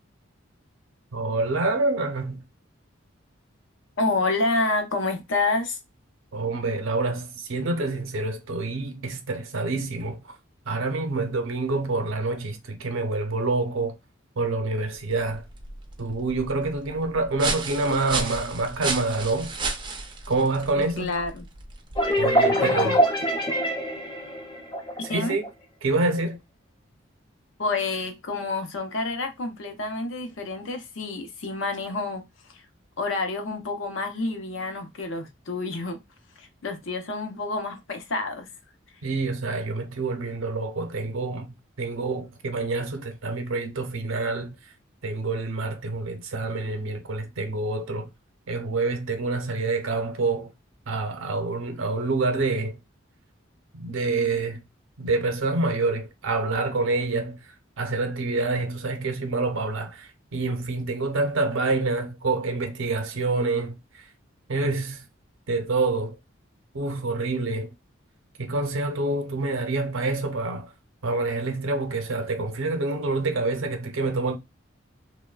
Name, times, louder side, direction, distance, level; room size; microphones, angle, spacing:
voice 1, 1.1-2.4 6.3-10.2 10.7-14.0 14.4-15.4 16.0-19.5 20.3-21.1 22.2-23.0 25.0-25.5 25.8-26.4 39.0-44.6 45.0-48.1 48.5-50.5 50.9-52.8 53.7-54.6 55.0-57.4 57.8-64.0 64.5-65.1 65.5-66.2 66.7-67.7 68.4-70.7 71.0-74.4, right 3 dB, 75° right, 0.6 m, -27 dB
voice 2, 4.0-5.8 20.8-21.5 22.5-23.0 25.1-25.4 27.6-32.6 33.0-36.0 36.4-38.5, left 3 dB, 70° left, 0.6 m, -28 dB
sound 1, 15.0-22.4, right 4 dB, 25° right, 0.4 m, -34 dB
sound 2, 22.0-25.5, equal, 20° left, 0.7 m, -24 dB
3.0 x 2.1 x 2.2 m
head